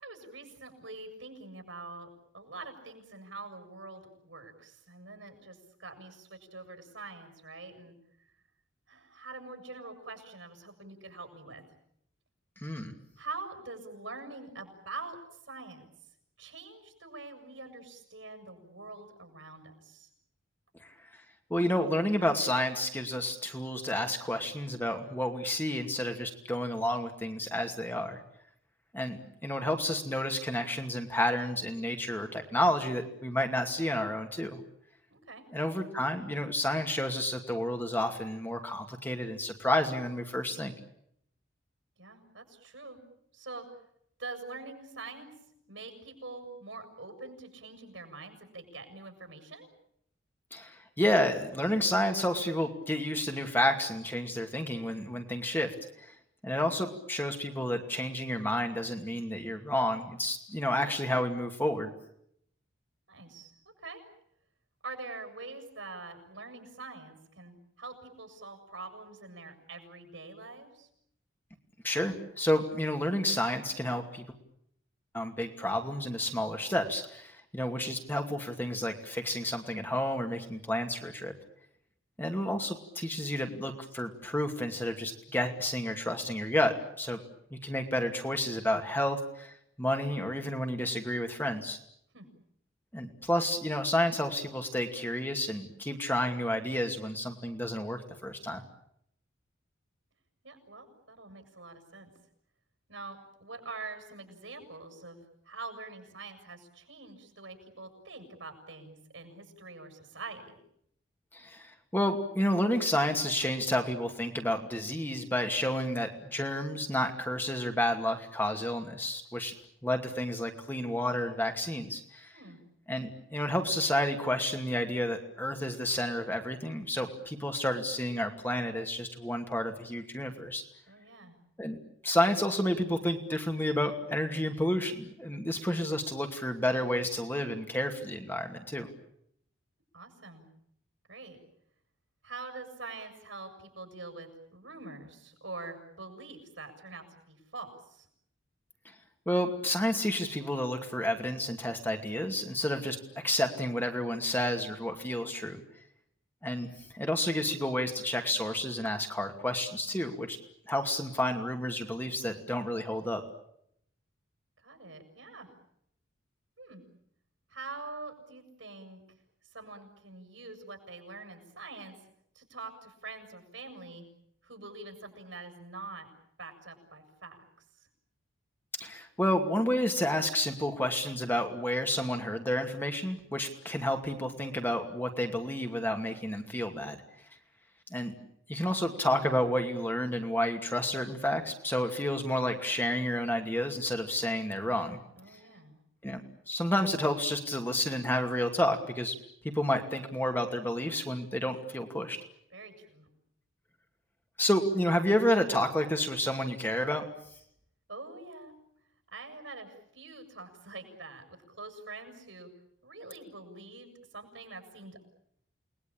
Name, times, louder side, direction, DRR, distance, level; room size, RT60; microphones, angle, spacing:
voice 1, 0.0-2.1 2.3-7.9 8.9-11.6 13.2-15.2 15.5-15.9 16.4-20.1 35.1-35.4 42.0-43.0 43.3-43.7 44.2-45.3 45.7-49.7 63.1-64.0 64.8-70.9 92.1-92.3 100.4-102.1 102.9-105.2 105.5-110.6 122.3-122.6 130.9-131.4 139.9-140.5 141.1-141.4 142.2-148.1 164.6-165.5 166.6-166.8 167.5-169.0 169.4-172.0 172.3-174.0 174.4-176.1 176.4-177.4 195.2-195.8 202.5-203.1 207.9-208.5 209.1-212.5 212.8-215.0, right 3 dB, 75° right, 6 dB, 7.3 m, -45 dB
voice 2, 12.6-12.9 20.8-20.9 21.5-28.2 28.9-34.6 35.5-40.7 50.5-56.1 56.4-61.9 71.8-74.2 75.1-81.3 82.2-87.2 87.5-91.8 92.9-98.6 111.3-119.5 119.8-122.3 122.9-130.6 131.6-131.8 132.0-138.9 149.3-153.0 153.2-155.6 156.4-160.4 160.7-163.2 178.8-187.0 187.9-188.1 188.5-195.0 196.0-196.2 196.5-199.1 199.4-202.2 204.4-207.0, left 1 dB, 10° left, 4 dB, 2.5 m, -30 dB
29.5 x 21.0 x 8.9 m, 0.73 s
head